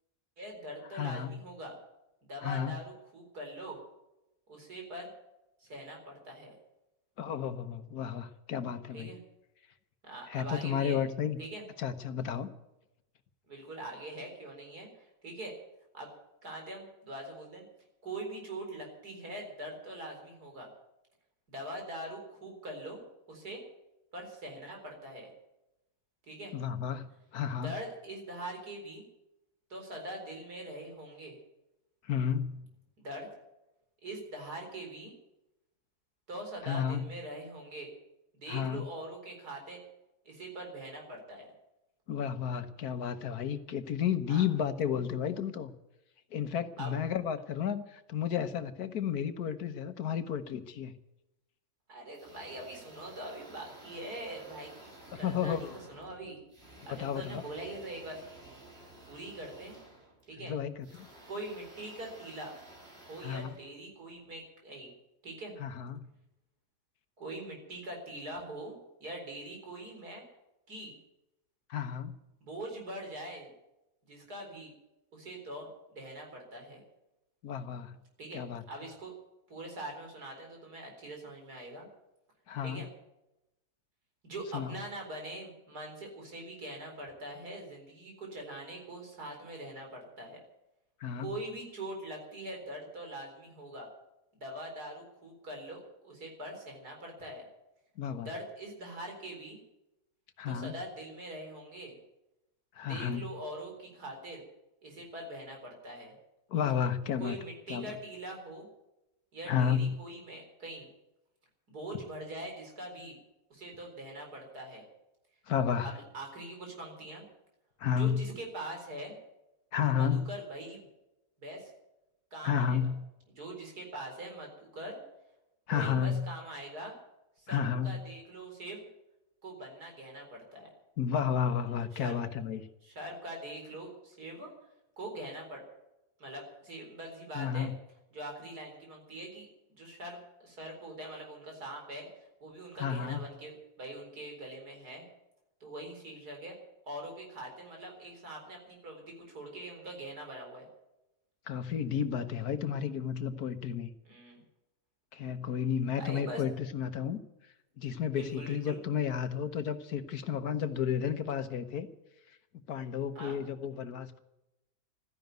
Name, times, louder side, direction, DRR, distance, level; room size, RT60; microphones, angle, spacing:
voice 1, 0.4-1.7 2.3-3.8 4.5-5.1 5.6-6.5 8.9-9.2 10.0-11.0 11.4-11.6 13.5-15.5 15.9-16.1 16.4-17.7 18.0-20.7 21.5-23.0 23.3-23.6 24.1-25.3 26.3-26.5 27.6-29.0 29.7-31.4 33.0-33.3 34.0-35.1 36.3-37.9 38.3-39.8 40.2-41.5 44.3-44.4 46.8-46.9 51.9-54.9 55.1-56.4 56.9-58.2 59.1-59.8 60.3-60.5 61.3-62.5 63.1-64.9 65.2-65.5 67.2-70.2 70.7-70.9 72.4-73.5 74.1-74.7 75.1-76.8 78.2-78.4 78.7-79.1 79.5-81.9 82.6-82.9 84.2-90.4 91.2-93.9 94.4-97.4 98.2-99.6 100.5-102.0 102.8-104.5 104.8-106.2 107.2-108.7 109.3-110.9 111.7-113.2 113.5-114.8 115.8-117.2 118.0-119.1 119.9-120.9 121.4-121.7 122.3-122.8 123.4-125.0 125.7-126.9 127.4-128.8 129.4-130.7 132.0-132.1 132.8-134.5 135.0-135.6 136.2-137.7 138.1-139.5 139.8-142.1 142.4-145.0 145.6-146.6 146.9-150.6 154.0-154.4 156.0-156.4 158.2-158.8 163.1-163.4, right 1 dB, 85° right, 1 dB, 4.8 m, -43 dB
voice 2, 0.9-1.3 2.4-2.7 7.2-9.1 10.3-11.4 11.8-12.5 26.5-27.7 32.0-32.7 36.6-37.1 38.5-38.8 42.1-45.7 46.3-50.9 55.1-55.8 56.9-57.4 60.4-61.1 63.2-63.5 65.6-66.0 71.7-72.2 77.4-78.0 78.3-78.6 82.5-82.8 84.5-84.8 91.0-91.3 98.0-98.3 100.4-100.7 102.8-103.3 106.5-107.4 107.7-107.9 109.4-110.0 115.5-115.9 117.8-118.3 119.7-120.3 122.4-123.0 125.7-126.3 127.5-128.1 131.0-132.7 137.3-137.7 142.8-143.3 151.5-153.9 155.1-157.2 157.8-161.9 162.7-164.2, left 8 dB, 80° left, 11 dB, 1.6 m, -32 dB
motor noise, 52.1-64.3, right 2 dB, 40° right, 3.6 m, -53 dB
13.5 x 10.5 x 9.3 m, 0.91 s
omnidirectional pair, 1.6 m